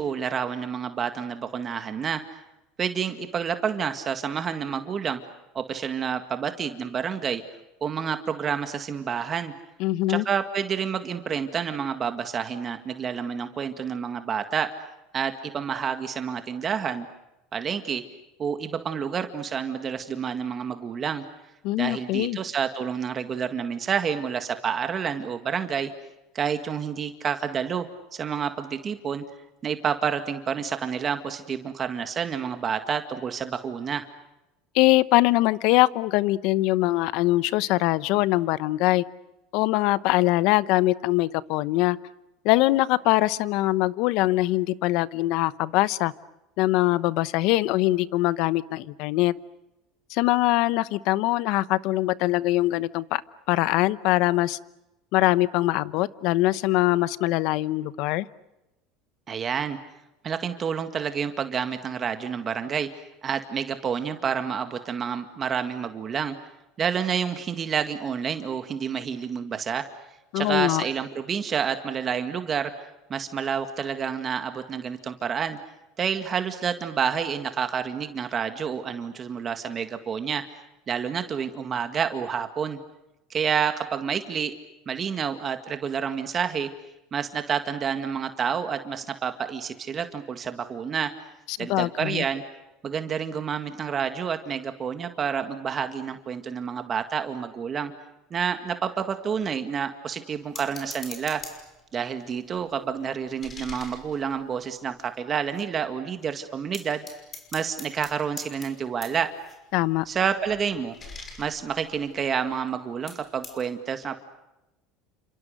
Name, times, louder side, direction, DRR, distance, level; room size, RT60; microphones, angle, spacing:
voice 1, 0.0-2.2 2.8-5.2 5.5-7.4 7.8-9.5 10.1-14.7 15.1-17.1 17.5-18.0 18.4-21.2 21.8-25.9 26.3-27.9 28.1-29.2 29.6-34.0 59.3-59.8 60.2-62.9 63.2-66.4 66.8-69.8 70.4-72.7 73.1-75.6 76.0-80.4 80.9-82.8 83.3-84.5 84.9-86.7 87.1-91.1 91.6-92.4 92.8-97.9 98.3-101.4 101.9-107.1 107.5-109.3 110.1-111.0 111.4-114.2, right 7 dB, 35° right, 8 dB, 1.9 m, -29 dB
voice 2, 9.8-10.2 21.6-22.4 34.7-39.0 39.5-42.0 42.4-46.1 46.6-49.3 50.1-53.2 53.5-54.6 55.1-58.3 70.3-70.8 91.5-92.2 109.7-110.1, left 18 dB, 65° left, 18 dB, 0.9 m, -22 dB
sound 1, 100.5-101.8 102.2-105.1 105.5-105.6 105.9-106.2 106.7-112.7 113.1-113.6, left 3 dB, 25° left, 5.8 m, -44 dB
30.0 x 27.0 x 6.6 m, 0.94 s
supercardioid pair, 110°, 0 cm